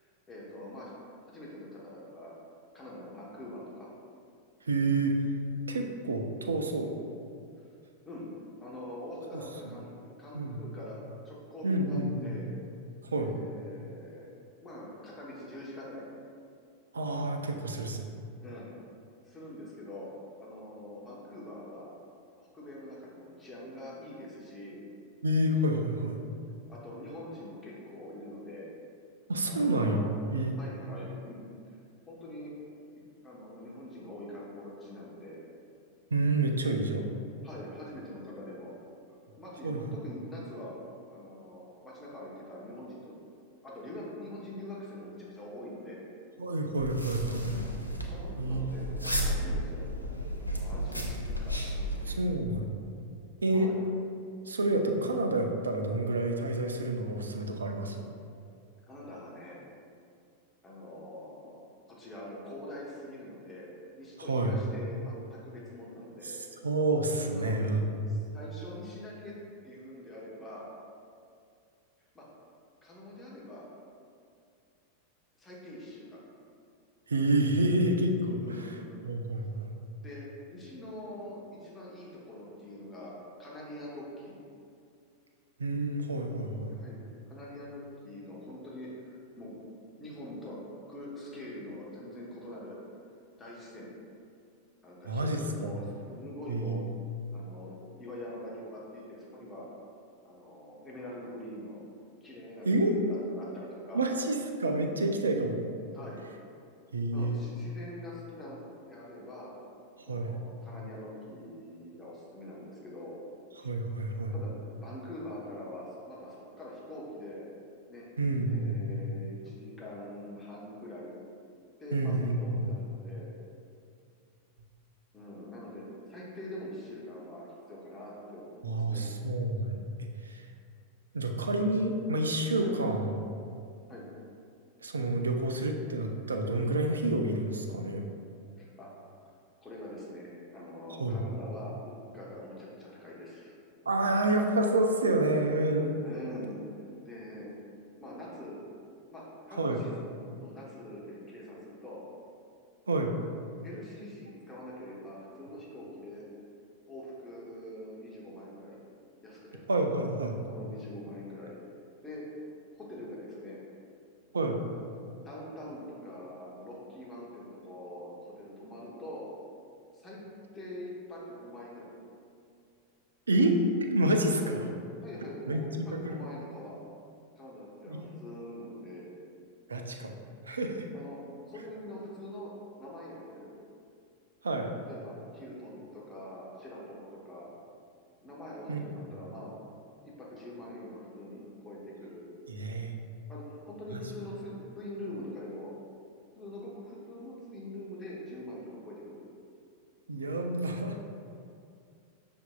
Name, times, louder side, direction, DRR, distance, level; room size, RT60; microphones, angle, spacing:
voice 1, 0.3-0.9 1.3-2.3 2.7-3.9 8.0-8.3 8.6-9.9 10.2-12.5 13.2-14.3 14.6-16.0 18.4-18.7 19.2-20.1 20.4-21.9 22.4-24.8 26.7-28.7 29.4-31.8 32.1-32.5 32.9-35.4 37.4-38.7 39.1-40.7 41.1-43.2 43.6-46.0 47.2-47.8 48.1-49.8 50.4-52.0 53.5-53.8 58.9-59.6 60.6-63.7 64.0-65.1 65.4-66.4 67.3-67.7 68.1-69.3 69.6-70.7 72.1-72.3 72.8-73.7 75.4-76.2 78.4-79.0 80.0-83.1 83.4-84.4 86.2-86.3 86.7-87.0 87.3-89.6 90.0-90.6 90.9-92.8 93.4-93.9 94.8-96.8 97.3-97.7 98.0-99.7 100.2-101.8 102.2-104.0 105.9-106.2 107.1-109.5 110.0-113.2 113.6-113.7 114.3-117.4 117.9-118.1 118.5-121.2 121.8-123.3 125.1-125.8 126.1-129.1 132.6-132.8 133.9-134.0 138.6-138.9 139.6-143.6 146.0-147.5 148.0-148.6 149.1-152.0 153.6-156.2 156.9-158.8 159.2-159.6 160.5-161.6 162.0-162.3 162.7-163.6 165.2-169.2 169.9-170.2 170.5-171.9 174.4-174.6 175.0-176.8 177.4-179.1 180.9-181.2 181.5-182.5 182.8-183.5 184.9-187.5 188.2-189.5 190.0-192.3 193.3-195.7 196.4-199.2, left 1 dB, 15° left, -5 dB, 0.9 m, -44 dB
voice 2, 4.7-5.2 5.7-6.9 10.3-10.6 11.6-12.4 13.1-13.3 16.9-18.0 25.2-26.2 29.3-30.0 30.3-30.5 36.1-37.1 39.6-39.8 46.4-47.4 48.4-48.7 52.1-52.8 53.4-53.7 54.5-58.0 64.3-64.6 66.2-66.4 66.6-68.0 77.1-78.8 79.0-79.7 85.6-86.8 95.0-95.7 96.5-96.8 102.7-102.9 103.9-105.6 106.9-107.4 110.1-110.3 113.6-114.3 118.2-118.8 121.9-122.8 128.6-129.8 130.3-130.4 131.1-133.1 134.8-138.1 141.0-141.2 143.9-146.0 149.6-149.8 152.9-153.1 159.7-160.4 164.3-164.6 173.3-173.6 173.9-174.7 175.5-176.2 177.9-178.0 179.7-180.1 180.4-180.9 184.4-184.7 188.7-188.8 192.5-192.9 193.9-194.0 200.1-201.0, right 2 dB, 75° right, 4 dB, 0.4 m, -29 dB
sound 1, 46.8-52.2, equal, 90° left, 0.4 m, -33 dB
5.6 x 3.5 x 2.3 m, 2.4 s
figure-of-eight pair, 90°, 0 cm